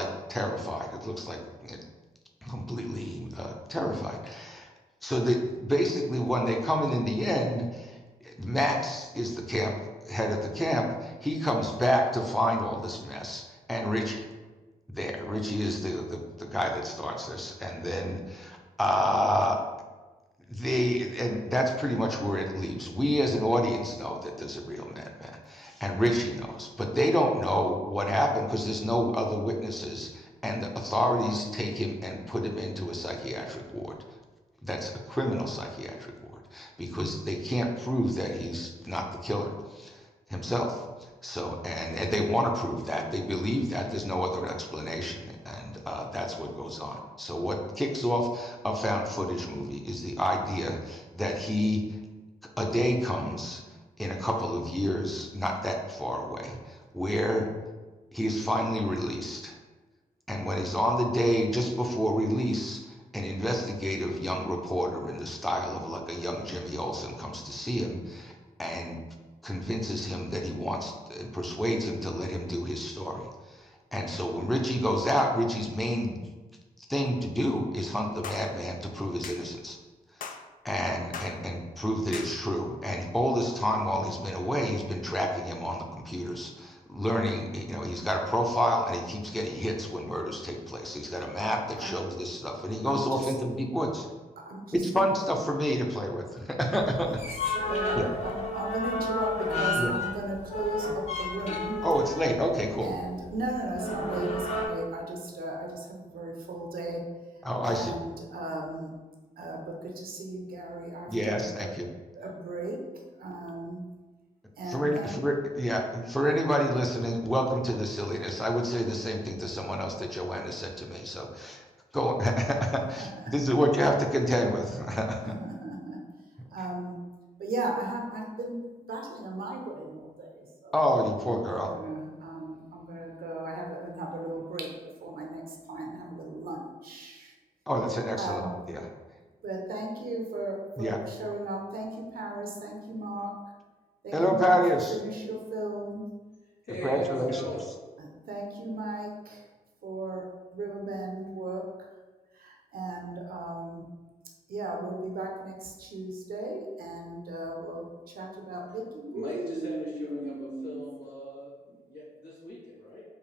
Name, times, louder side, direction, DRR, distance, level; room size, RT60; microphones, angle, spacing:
voice 1, 0.0-1.8 2.4-4.7 5.0-8.0 8.2-9.8 10.1-14.2 14.9-19.6 20.5-34.0 34.6-40.0 40.3-40.8 41.2-51.8 52.6-53.6 54.0-57.5 58.1-59.6 60.3-62.8 63.1-68.3 68.6-69.0 69.4-73.3 73.9-76.2 76.9-79.8 80.6-94.1 94.7-97.1 97.5-97.6 97.9-98.1 99.8-99.9 101.8-102.9 107.4-108.0 111.1-111.9 114.7-121.6 121.9-125.3 130.7-131.7 137.7-138.8 140.8-141.0 144.1-144.9 146.8-147.4, equal, ahead, 1 dB, 0.6 m, -29 dB
sound 1, 78.2-78.5 79.2-79.4 80.2-80.4 81.1-81.4 82.1-82.3, left 5 dB, 65° left, 0.4 m, -38 dB
voice 2, 92.9-93.3 94.4-95.1 97.0-97.2 97.5-101.8 102.8-107.0 107.6-108.9 109.4-111.7 112.1-112.8 113.2-113.8 114.6-115.1 123.0-123.1 123.4-123.5 125.2-126.0 126.5-127.0 127.4-128.6 128.9-130.8 131.4-137.3 138.2-138.5 139.4-143.3 144.0-144.6 144.9-146.0 148.0-149.4 149.8-150.2 150.5-151.6 152.3-153.8 154.5-160.8, right 2 dB, 75° right, 2 dB, 0.7 m, -36 dB
sound 2, 96.7-104.7, left 2 dB, 45° left, 0.8 m, -32 dB
voice 3, 146.6-147.6 158.7-158.8 159.1-163.0, left 1 dB, 85° left, -9 dB, 1.1 m, -39 dB
4.9 x 2.4 x 3.3 m, 1.2 s
cardioid pair, 60°, 15 cm